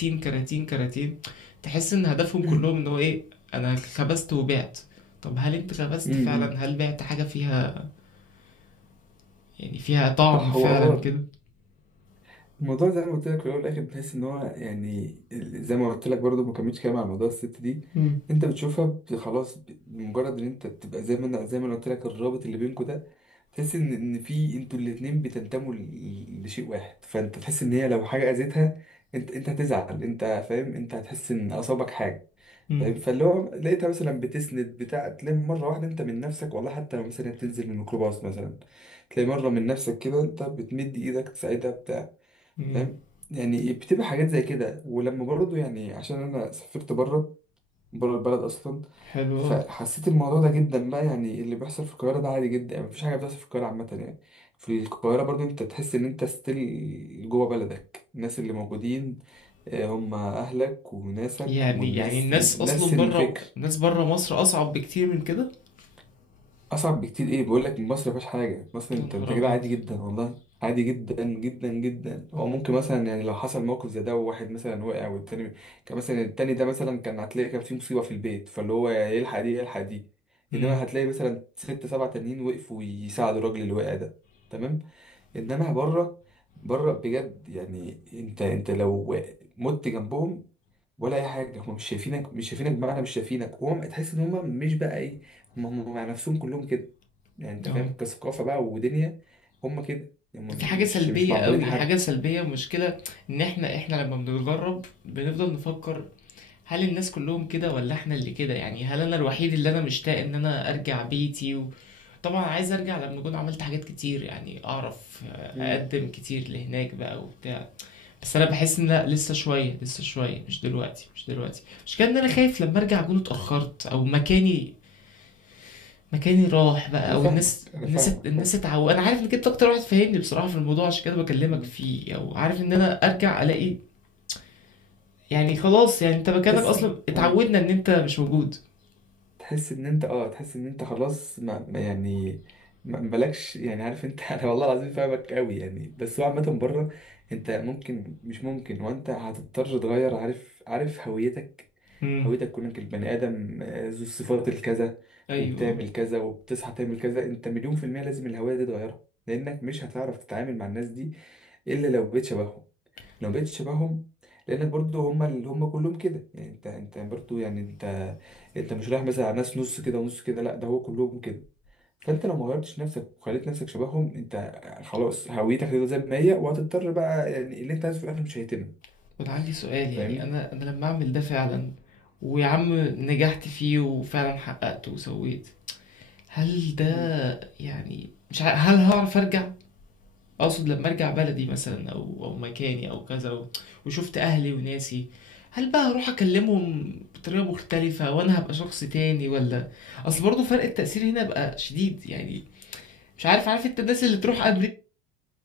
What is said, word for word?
كراتين كراتين كراتين، تحس ان هدفهم كلهم ان هو ايه، انا خبزت وبعت. طب هل انت خبزت فعلا؟ هل بعت حاجه فيها يعني فيها طعم صح. هو فعلا اه كده؟ الموضوع زي ما قلت لك في الاول والاخر، بتحس ان هو يعني ال- زي ما قلت لك برضو، ما كملتش كلام عن موضوع الست دي. مم. انت بتشوفها بت- خلاص، ب- مجرد ان انت بتبقى زي ما انا زي ما انا قلت لك، الرابط اللي بينكم ده، تحس ان ان في انتوا الاتنين بتنتموا ل- لشيء واحد. فانت تحس ان هي لو حاجه اذيتها، انت انت هتزعل، انت فاهم، انت هتحس ان اصابك حاجه. فاهم؟ مم. فاللي هو لقيتها مثلا بتسند بتاع، تلاقي مره واحده انت من نفسك، والله حتى لو مثلا تنزل من الميكروباص مثلا، تلاقي مره من نفسك كده انت بتمد ايدك تساعدها بتاع. مم. فاهم؟ يعني بتبقى حاجات زي كده. ولما برضه يعني عشان انا سافرت بره بره البلد اصلا، حلو اه. فحسيت الموضوع ده جدا بقى. يعني اللي بيحصل في القاهره ده عادي جدا، يعني مفيش حاجه بتحصل في القاهره عامه يعني. في القاهره برضه انت تحس ان انت ستيل جوه بلدك، الناس اللي موجودين آه، هم اهلك وناسك يعني يعني والناس الناس نفس اصلا بره، الفكر. الناس بره مصر اصعب بكتير من كده. اصعب بكتير ايه؟ بقول لك من مصر مفيش حاجه. مصر يا انت انت نهار كده ابيض. عادي جدا، والله عادي جدا جدا جدا. هو ممكن مثلا يعني لو حصل موقف زي ده، وواحد مثلا وقع والتاني كان مثلا، التاني ده مثلا كان هتلاقي كان في مصيبه في البيت، فاللي هو يلحق دي يلحق دي. انما مم. هتلاقي مثلا ست سبع تانيين وقفوا يساعدوا الراجل اللي وقع ده. تمام. انما بره، بره بجد يعني، انت انت لو مت جنبهم ولا اي حاجه، هم مش شايفينك، مش شايفينك بمعنى مش شايفينك، وهم تحس ان هم مش بقى ايه، هم هم مع نفسهم كلهم كده. يعني انت اه، فاهم، كثقافه بقى ودنيا، هم كده، هم دي حاجة مش مش سلبية معبرين قوي، حاجة حد. سلبية. مشكلة ان احنا احنا لما بنتغرب بنفضل نفكر هل الناس كلهم كده ولا احنا اللي كده؟ يعني هل انا الوحيد اللي انا مشتاق ان انا ارجع بيتي و... طبعا عايز ارجع لما اكون عملت حاجات كتير، يعني اعرف مم. اقدم كتير لهناك بقى وبتاع. بس انا بحس ان لا، لسه شوية لسه شوية، مش دلوقتي مش دلوقتي. مش كده ان انا خايف لما ارجع اكون اتأخرت او مكاني مكاني راح بقى، انا او الناس فاهمك، انا الناس فاهمك الناس فاهم. اتعود. انا عارف انك انت اكتر واحد فاهمني بصراحه في الموضوع، عشان كده بكلمك مم. فيه. او عارف ان انا ارجع الاقي يعني خلاص، يعني انت مكانك تحس اصلا اه اتعودنا ان انت مش موجود. تحس ان انت اه تحس ان انت خلاص، ما ما يعني ما- مالكش يعني، عارف انت انا والله العظيم فاهمك قوي يعني. بس هو عامه بره، انت ممكن مش ممكن، وانت هتضطر تغير، عارف عارف هويتك. امم. هويتك كونك البني ادم آه، ذو الصفات الكذا، ايوه. وبتعمل كذا وبتصحى تعمل كذا، انت مليون في المية لازم الهوية دي تغيرها، لانك مش هتعرف تتعامل مع الناس دي الا لو بقيت شبههم. لو بقيت شبههم، لانك برضو هم اللي هم كلهم كده يعني. انت انت برضو يعني، انت انت مش رايح مثلا على ناس نص كده ونص كده، لا ده هو كلهم كده. فانت لو ما غيرتش نفسك وخليت نفسك شبههم، انت خلاص هويتك هتفضل زي ما هي، وهتضطر بقى يعني اللي انت عايزه في الاخر مش هيتم. كان عندي سؤال، يعني فاهمني؟ انا انا لما اعمل ده فعلا ويا عم نجحت فيه وفعلا حققت وسويت، هل ده مم. يعني مش عارف هل هعرف ارجع؟ اقصد لما ارجع بلدي مثلا او او مكاني او كذا و- وشفت اهلي وناسي، هل بقى هروح اكلمهم بطريقه مختلفه وانا هبقى شخص تاني ولا؟ اصل برضو فرق التاثير هنا بقى شديد يعني. مش عارف عارف انت الناس اللي تروح امريكا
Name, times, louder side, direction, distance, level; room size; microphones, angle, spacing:
voice 1, 0.0-3.2 3.5-4.8 5.2-7.9 9.6-11.2 17.9-18.2 32.7-32.9 42.6-42.8 49.1-49.6 61.4-63.3 63.6-65.5 68.9-69.5 80.5-80.8 97.6-97.9 100.5-106.1 106.4-124.7 125.1-127.5 127.8-133.8 134.3-134.5 135.3-138.5 152.0-152.3 155.3-155.8 179.2-181.7 182.2-185.4 185.7-189.5 190.4-204.7, left 5 dB, 45° left, 0.7 m, -25 dB
voice 2, 6.0-6.5 10.3-11.1 12.3-17.8 18.3-23.0 23.5-32.2 32.4-42.1 42.7-43.0 43.3-47.3 47.9-49.2 49.4-57.8 58.1-63.4 66.7-80.0 80.5-84.1 84.5-86.1 86.6-90.4 91.0-96.9 97.4-99.2 99.6-100.1 100.3-101.8 115.5-115.8 127.1-128.5 131.5-131.7 136.5-136.8 137.1-137.3 139.4-151.5 151.9-159.0 159.3-162.6 163.2-164.0 164.3-171.4 172.0-178.7 179.3-179.6 180.0-180.3 186.9-187.1, right 1 dB, 5° right, 0.8 m, -28 dB
5.0 x 2.8 x 2.3 m
supercardioid pair, 110°, 19 cm